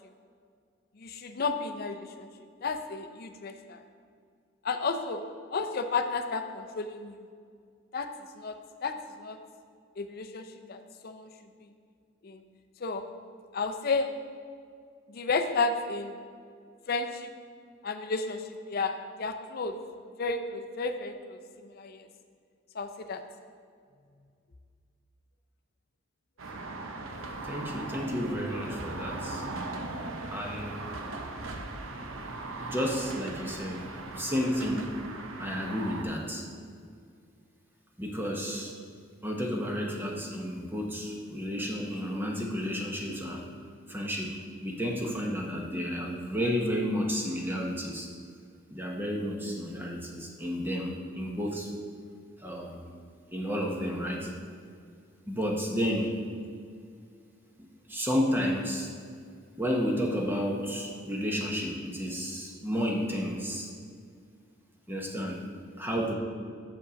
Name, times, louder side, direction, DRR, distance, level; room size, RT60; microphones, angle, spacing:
voice 1, 1.0-2.3 2.6-3.8 4.6-5.2 5.5-7.2 7.9-8.1 8.4-8.5 8.8-9.4 10.0-11.3 12.2-12.4 12.8-13.0 13.5-14.1 15.1-16.2 16.9-17.3 17.8-19.7 20.2-22.1 22.7-23.2, left 4 dB, 50° left, 7 dB, 0.5 m, -32 dB
sound 1, 26.4-36.0, right 2 dB, 80° right, 0.7 m, -39 dB
voice 2, 27.4-29.4 30.3-30.8 32.6-33.9 34.2-34.9 35.4-36.4 38.0-38.7 39.2-43.4 43.9-44.4 44.6-48.1 48.7-51.7 52.4-52.8 53.3-54.3 55.3-56.1 57.6-58.9 59.6-63.7 64.9-65.4 65.8-66.1, equal, 10° right, -1 dB, 0.7 m, -31 dB
6.8 x 5.1 x 5.1 m, 2.2 s
head